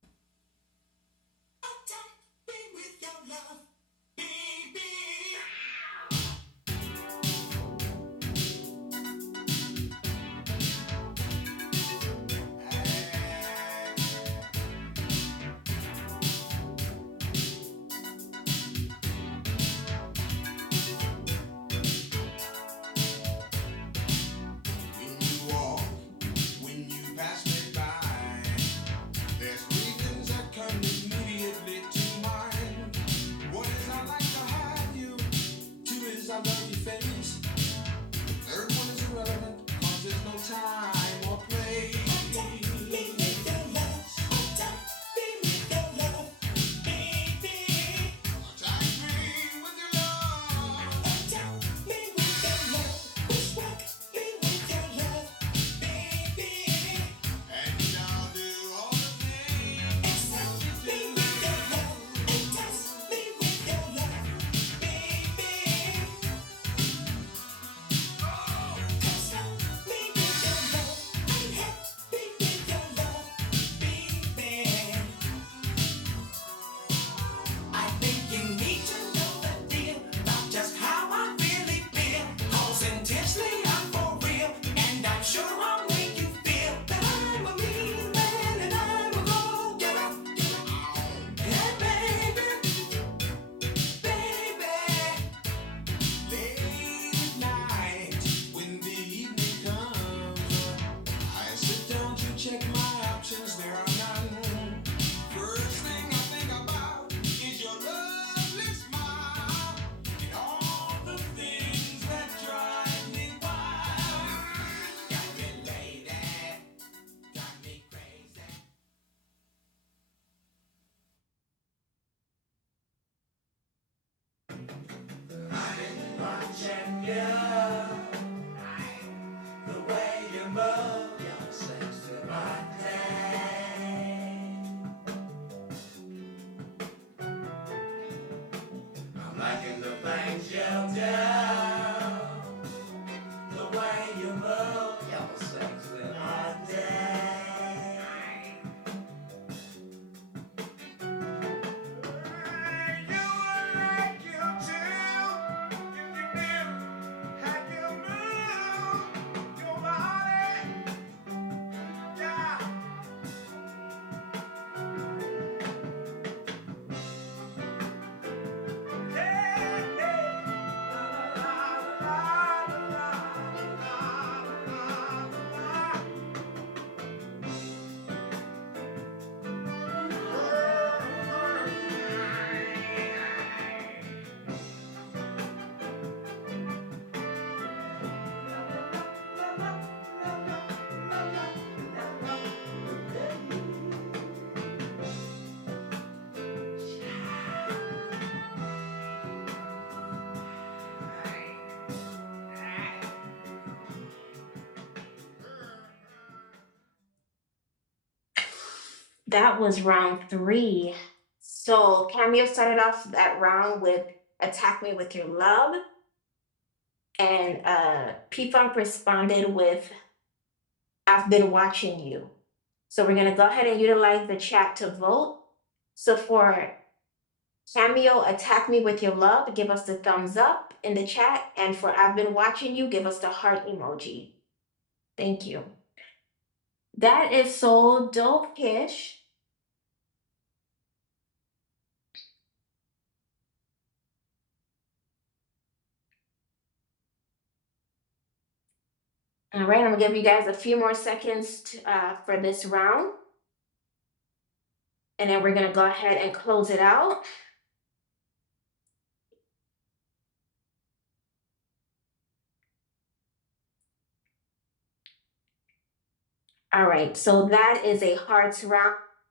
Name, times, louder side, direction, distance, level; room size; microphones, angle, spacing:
voice 1, 1.6-2.1 2.5-3.6 4.2-118.6, left 1 dB, 25° left, 1.7 m, -31 dB
voice 2, 124.5-206.6, right 2 dB, 60° right, 1.1 m, -34 dB
voice 3, 208.4-209.0 209.3-211.1 211.6-214.0 214.4-215.8 217.2-220.0 221.1-222.2 222.9-225.3 226.0-226.7 227.7-230.6 230.8-234.2 235.2-235.6 236.0-236.1 237.0-239.1 249.5-253.1 255.2-257.4 266.7-268.9, left 4 dB, 45° left, 0.4 m, -22 dB
3.8 x 3.5 x 3.9 m
head